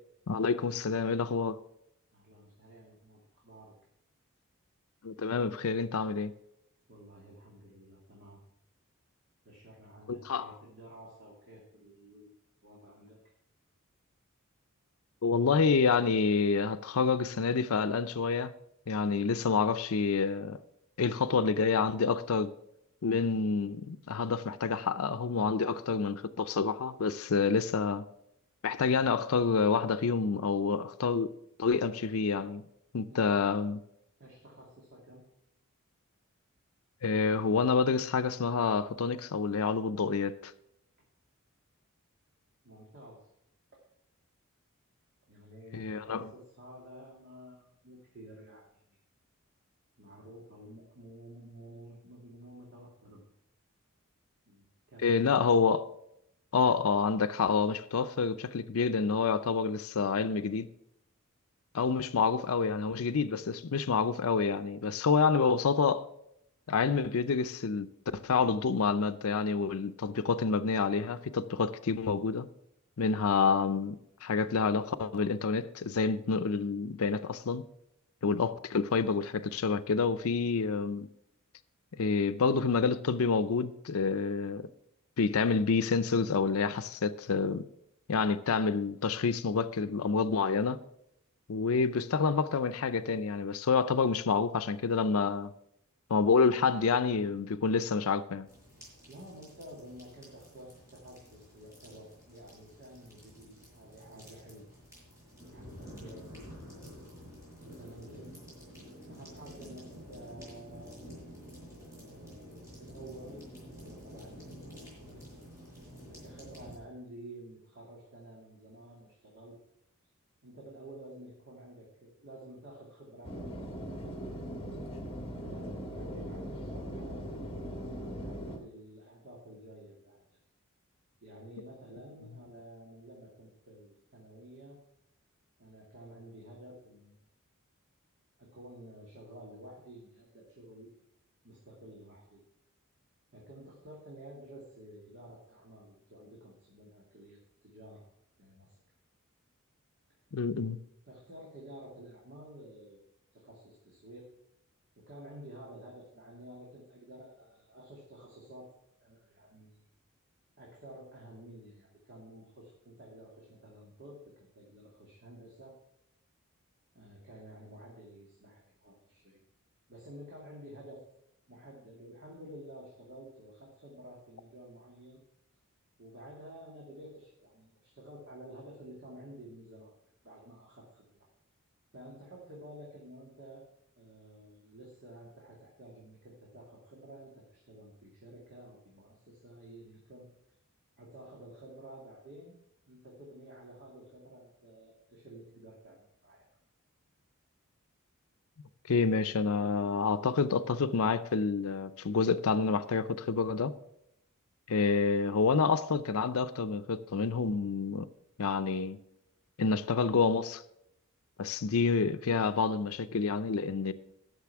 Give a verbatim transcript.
وعليكم السلام، ايه الاخبار؟ أهلا وسهلا، أخبارك؟ أنا تمام بخير، انت عامل ايه؟ والله الحمد لله تمام. بشرنا كنت عنك، كيف حق. الدراسة وكيف الوضع عندك؟ والله يعني هتخرج السنه دي فقلقان شويه، يعني لسه ما اعرفش ايه الخطوه اللي جايه. عندي اكتر من هدف محتاج احققهم، وعندي اكتر من خطه بصراحه، بس لسه محتاج يعني اختار واحده فيهم او اختار طريق امشي فيه يعني. انت؟ إيش تخصصك أنت؟ آه، هو انا بدرس حاجه اسمها فوتونكس، او اللي هي علوم الضوئيات. ممتاز. يعني آه، انا التخصص هذا ما مو كثير يعني معروف، أو مو مو مو مو, مو متوفر إيه، لا بكثرة هو يعني. اه اه عندك حق، هو مش متوفر بشكل كبير لان هو يعتبر لسه علم جديد، او مش معروف قوي يعني. هو مش جديد بس اس- مش معروف قوي يعني. بس هو يعني ببساطة علم بيدرس تفاعل الضوء مع المادة يعني، والتطبيقات المبنية عليها. في تطبيقات كتير موجودة، منها حاجات لها علاقة بالإنترنت، ازاي بننقل البيانات أصلا، والأوبتيكال فايبر والحاجات اللي شبه كده. وفي إيه، برضه في المجال الطبي موجود، آه، بيتعمل بيه سنسورز، أو اللي هي حساسات، آه، يعني بتعمل تشخيص مبكر لأمراض معينة. وبيستخدم في أكتر من حاجة تاني يعني، بس هو يعتبر مش معروف، عشان كده لما لما بقوله لحد يعني بيكون لسه مش عارفه يعني. لا، ممتاز إنك أنت اخترت التخصص، يعتبر يعني فن جديد، هذه حاجة حلوة. أنت ممكن، أهم حاجة إنك آه، آه، تدور مثلا. كخبرة أنا عندي تخرجت أنا من زمان واشتغلت. أنت بالأول لازم يكون عندك، لازم تاخذ خبرة بعدين عن الشغل. هذه الأهداف الجاية بعد. يعني مثلا أنا من لما كنت في الثانوية، أنا كان عندي هدف إني أكون شغال لوحدي، إني أبدأ شغل مستقل لوحدي. فكنت اخترت إني أدرس إدارة أعمال، أنتم عندكم تسمونها كلية التجارة في مصر. م-م. فاخترت إدارة الأعمال، آه، تخصص تسويق. وكان عندي هذا الهدف، مع إني أنا كنت أقدر آه، أخش تخصصات آه، يعني أكثر أهمية. يعني كان أخش، كنت أقدر أخش مثلا طب، كنت أقدر أخش هندسة. آه، كان يعني معدلي يسمح لي بهذا الشيء. بس إنه كان عندي هدف محدد، والحمد لله اشتغلت وأخذت خبرة في مجال معين. وبعدها أنا بديت أش... يعني اشتغلت على الهدف اللي كان عندي من زمان، يعني بعد ما أخذت خبرة. فأنت حط في بالك إنه أنت آه لسه أنت حتحتاج إنك أنت تاخذ خبرة، أنت تشتغل في شركة أو في مؤسسة أيا يكن. حتاخذ الخبرة، بعدين أنت تبني على هذه الخبرة أنت إيش اللي تقدر تعمل في حياتك. اوكي ماشي، انا اعتقد اتفق معاك في ال- في الجزء بتاع ان انا محتاج اخد خبره ده. إيه، هو انا اصلا كان عندي اكتر من خطه منهم، يعني ان اشتغل جوه مصر. بس دي فيها بعض المشاكل يعني، لان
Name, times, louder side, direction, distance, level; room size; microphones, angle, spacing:
voice 1, 0.3-1.6 5.0-6.3 10.1-10.5 15.2-18.5 18.9-20.6 21.0-22.5 23.0-28.1 28.6-31.3 31.6-32.6 32.9-33.8 37.0-40.5 45.7-46.3 55.0-55.9 56.5-60.7 61.7-66.1 66.7-67.9 68.2-72.4 73.0-77.6 78.2-81.1 82.0-84.7 85.2-87.6 88.1-90.8 91.5-95.5 96.1-98.5 150.3-150.8 198.9-203.7 204.7-208.1 208.4-209.0 209.6-210.6 211.4-213.9, left 5 dB, 75° left, 0.5 m, -28 dB
voice 2, 2.1-3.7 6.9-8.4 9.4-12.3 12.6-13.2 33.1-33.5 34.2-35.2 42.6-43.2 45.3-49.0 50.0-53.3 54.5-55.4 99.1-104.8 105.5-107.1 107.6-108.3 109.0-111.0 111.9-113.4 113.8-114.5 115.0-115.5 116.0-119.6 120.4-124.2 125.4-130.4 131.2-134.8 135.6-137.2 138.4-140.9 141.4-142.4 143.3-148.1 148.4-148.8 151.1-153.0 153.3-154.3 155.0-158.7 159.0-159.9 160.6-165.7 166.9-169.4 169.9-171.0 171.5-175.2 176.0-179.9 180.2-181.3 181.9-183.6 184.0-190.3 191.0-192.5 192.9-196.4, right 1 dB, 55° right, 2.5 m, -51 dB
sound 1, 98.5-116.8, equal, 15° right, 5.3 m, -50 dB
sound 2, 123.2-128.6, equal, 25° left, 1.6 m, -40 dB
12.0 x 6.8 x 5.9 m
head